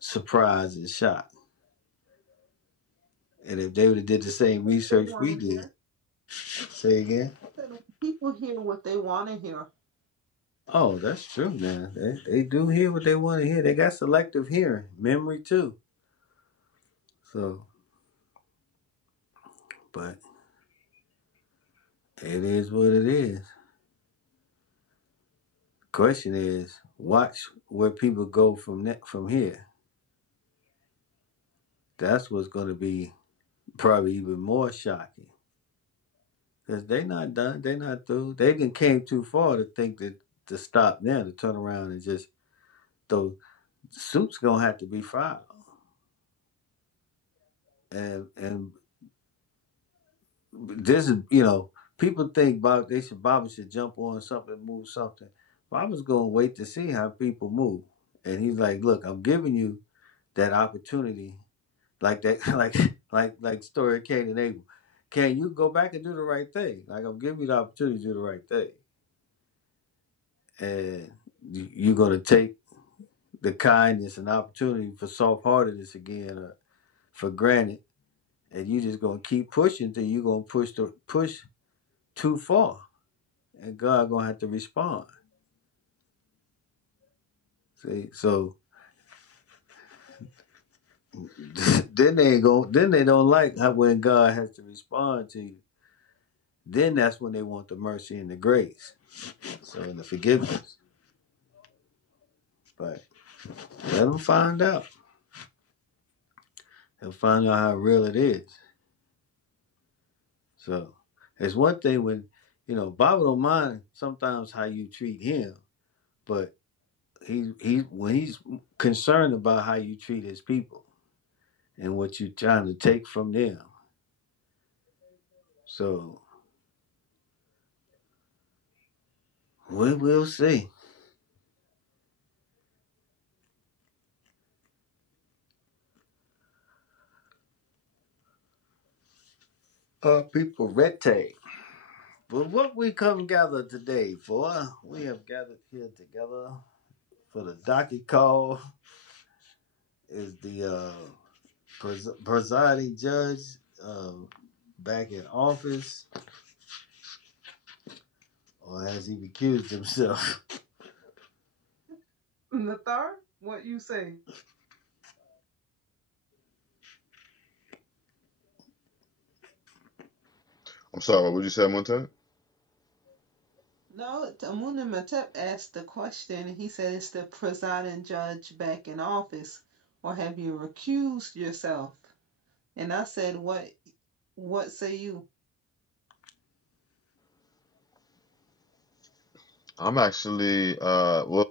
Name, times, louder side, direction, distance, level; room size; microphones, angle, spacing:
voice 1, 0.0-1.2 3.4-5.6 6.3-7.3 10.7-15.7 17.3-17.6 19.9-20.1 22.2-23.4 25.9-29.6 32.0-33.1 33.8-35.1 36.7-40.1 40.5-42.2 43.1-43.3 43.9-45.4 47.9-48.7 50.5-51.6 52.0-55.1 55.7-57.8 58.2-59.8 60.4-61.3 62.0-64.6 65.1-68.7 70.6-71.1 71.4-72.5 73.4-76.5 77.2-77.8 78.5-81.4 82.2-82.8 83.6-85.0 87.8-88.5 89.8-90.2 91.1-95.6 96.7-100.6 102.8-103.0 103.3-104.9 105.3-105.5 107.0-108.4 110.6-110.9 111.4-112.2 112.7-115.5 116.3-116.5 117.2-120.6 121.8-123.6 125.7-126.1 129.7-130.7 140.0-145.5 145.7-145.9 146.1-146.6 147.3-148.7 150.1-151.1 151.7-154.3 154.8-156.2 156.7-157.2 157.4-157.5 157.9-158.0 158.6-160.9 166.8-166.9, left 7 dB, 50° left, 2.9 m, -25 dB
voice 2, 4.9-5.7 7.6-9.6 162.5-164.2 173.9-179.6 180.0-181.9 182.8-183.7 184.4-185.2, right 5 dB, 50° right, 3.5 m, -32 dB
voice 3, 170.9-172.1 189.8-191.4, left 3 dB, 15° left, 1.2 m, -24 dB
8.8 x 7.2 x 4.0 m
cardioid pair, 90°, 30 cm